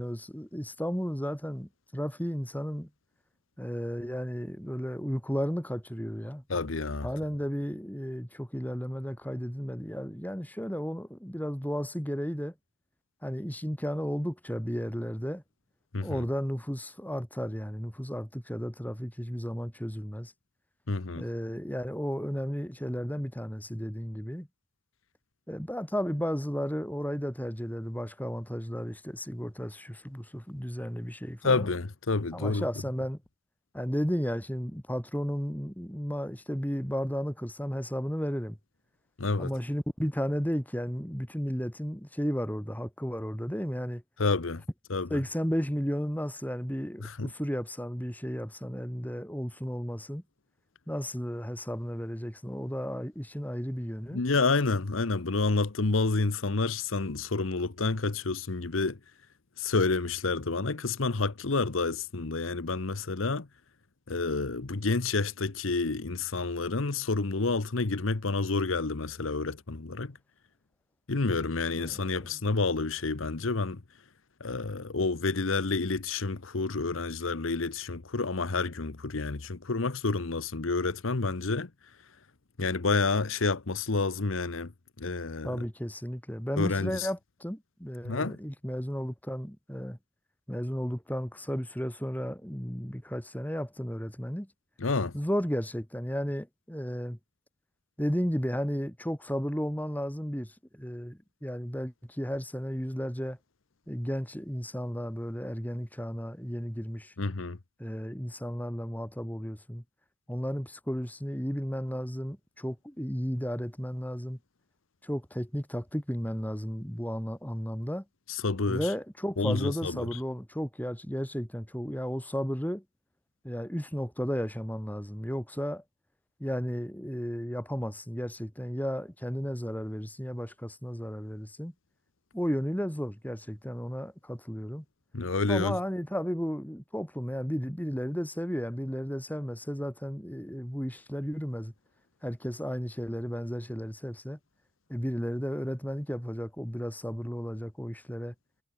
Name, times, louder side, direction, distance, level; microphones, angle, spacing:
voice 1, 0.0-2.9 3.6-6.4 7.0-12.5 13.2-15.4 16.0-20.3 21.2-24.5 25.5-31.7 32.3-33.2 33.7-38.6 39.4-44.0 45.1-50.2 50.9-54.2 71.8-72.4 85.4-90.0 90.5-94.5 95.1-97.2 98.0-103.4 103.9-107.1 107.8-109.8 110.3-114.4 115.0-118.1 118.7-122.8 123.4-125.8 126.4-131.7 132.3-134.8 135.5-141.7 142.2-144.4 144.9-148.3, equal, 10° left, 3.6 m, -33 dB
voice 2, 6.5-7.1 15.9-16.3 20.9-21.2 31.4-32.6 39.2-39.5 44.2-44.6 44.9-45.2 47.0-47.3 54.1-59.0 59.6-63.5 64.1-70.1 71.1-73.8 74.4-81.7 82.6-84.7 85.0-85.6 86.6-87.1 88.0-88.4 94.8-95.1 107.2-107.6 118.3-118.9 119.4-120.0 135.1-135.8, left 3 dB, 80° left, 1.1 m, -29 dB
head